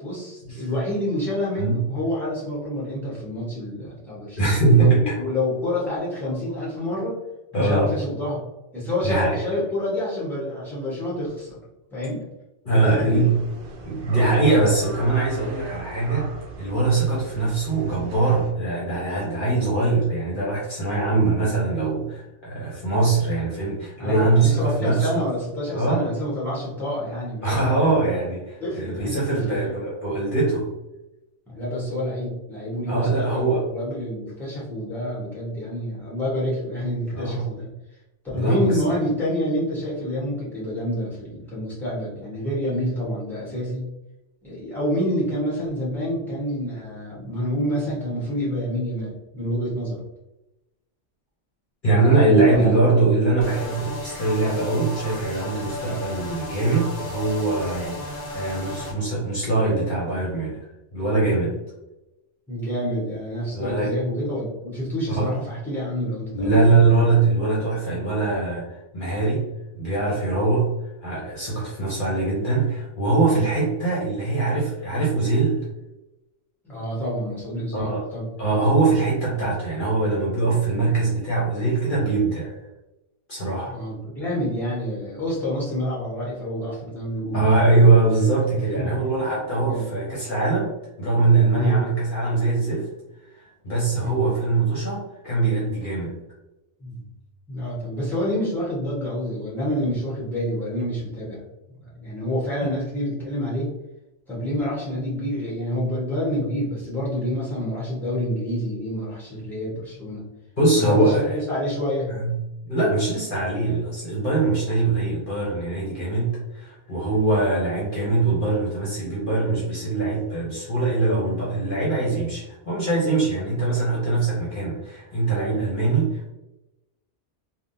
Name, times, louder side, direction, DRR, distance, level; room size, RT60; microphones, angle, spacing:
voice 1, 0.0-7.2 7.5-8.4 8.7-11.6 11.9-12.2 12.7-13.3 24.0-27.8 28.6-29.7 31.5-37.7 38.3-43.9 44.4-50.0 52.3-52.8 62.5-66.6 76.6-78.3 83.7-87.5 88.8-89.3 89.6-89.9 91.5-91.8 93.8-94.2 96.8-97.0 97.5-101.4 101.9-103.7 104.3-110.2 110.7-111.2 111.5-112.1, left 1 dB, ahead, -7 dB, 1.2 m, -28 dB
voice 2, 4.4-5.2 7.5-7.9 9.0-9.4 12.6-13.3 13.8-16.3 16.6-25.3 25.7-26.1 27.4-30.7 32.9-33.6 37.1-37.4 38.3-38.8 51.8-58.0 58.3-60.6 60.9-61.6 63.5-63.9 65.1-65.3 66.3-69.4 69.7-70.7 71.0-75.6 77.7-78.1 78.4-82.5 83.3-83.8 87.3-90.7 91.0-92.9 93.3-96.2 110.6-111.4 112.1-112.3 112.6-126.3, right 3 dB, 50° left, -6 dB, 1.0 m, -22 dB
sound 1, 12.8-18.5, right 3 dB, 60° right, 0.8 m, -40 dB
sound 2, 53.4-58.9, left 2 dB, 30° left, 0.4 m, -34 dB
3.4 x 2.4 x 2.7 m, 0.95 s
omnidirectional pair, 1.2 m